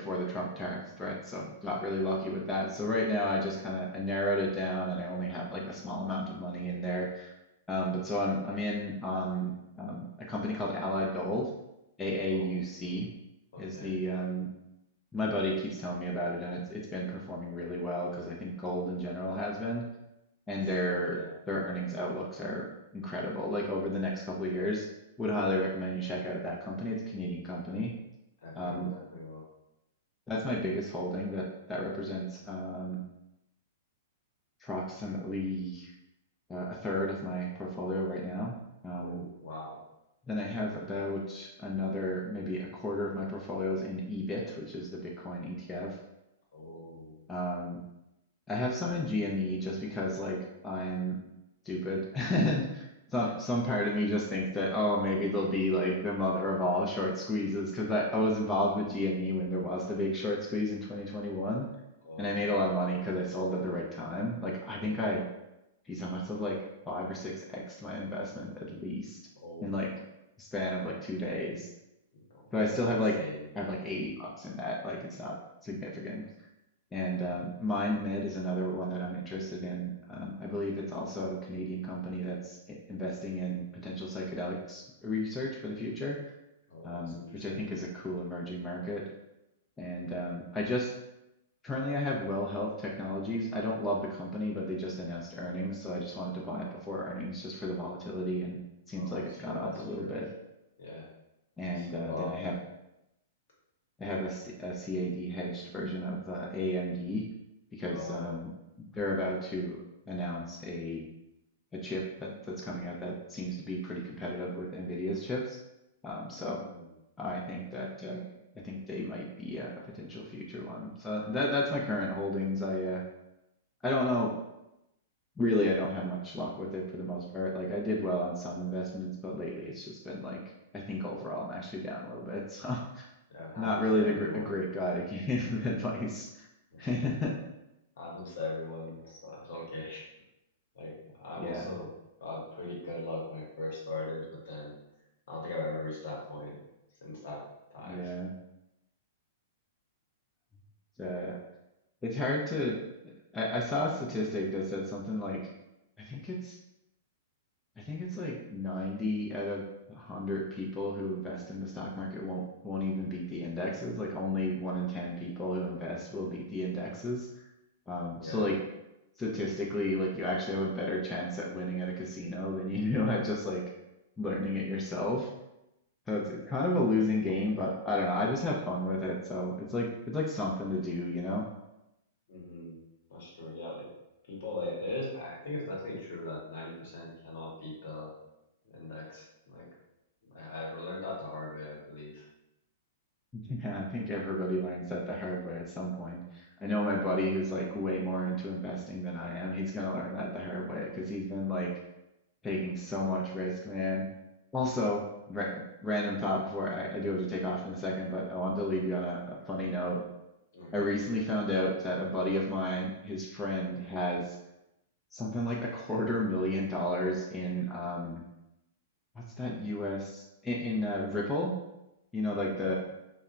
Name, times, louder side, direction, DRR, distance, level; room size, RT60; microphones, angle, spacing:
voice 1, 0.0-7.3 7.7-9.5 9.8-11.5 12.0-13.1 13.6-14.5 15.1-19.8 20.5-22.7 22.9-24.9 25.2-27.9 28.6-28.9 30.3-33.0 34.6-35.9 36.5-38.6 38.8-39.2 40.3-46.0 47.3-47.8 48.5-50.4 50.6-51.2 51.7-61.7 62.2-65.2 65.9-69.2 69.6-69.9 70.4-71.7 72.5-73.2 73.6-75.4 75.6-76.2 76.9-86.2 86.8-89.0 89.8-91.0 91.6-98.6 98.9-100.3 101.6-102.5 104.0-107.2 107.7-108.5 108.9-109.8 110.1-111.0 111.7-115.6 116.0-116.6 117.2-118.3 118.6-123.0 123.8-124.4 125.4-130.4 130.7-133.1 133.6-136.5 136.8-137.3 141.4-141.7 147.9-148.3 151.0-151.4 152.0-152.7 153.0-155.4 156.0-156.6 157.9-159.6 159.9-167.3 167.9-168.6 169.2-173.6 174.2-175.3 176.1-181.4 193.3-201.7 202.4-204.1 204.5-210.0 210.7-214.4 215.1-218.2 219.2-221.5 222.1-222.7, left 1 dB, 15° left, -3 dB, 0.4 m, -33 dB
voice 2, 12.3-12.6 13.5-13.9 20.5-21.3 28.4-29.4 38.9-39.8 46.5-47.3 53.2-53.3 62.0-62.6 64.8-65.0 69.4-69.8 72.3-72.4 72.7-73.5 77.1-77.4 86.7-87.7 90.0-90.1 99.0-100.2 100.8-101.1 101.6-102.6 107.9-108.4 116.3-116.8 133.3-134.5 136.7-136.9 138.0-140.1 140.7-141.9 142.2-144.7 145.3-146.6 147.0-148.1 168.2-168.6 182.3-182.8 183.1-183.9 184.3-188.2 188.6-189.7 190.2-192.2 210.5-210.9 222.2-222.7, left 2 dB, 70° left, -3 dB, 0.9 m, -40 dB
2.7 x 2.1 x 2.4 m, 0.88 s
hypercardioid pair, 125°, 0 cm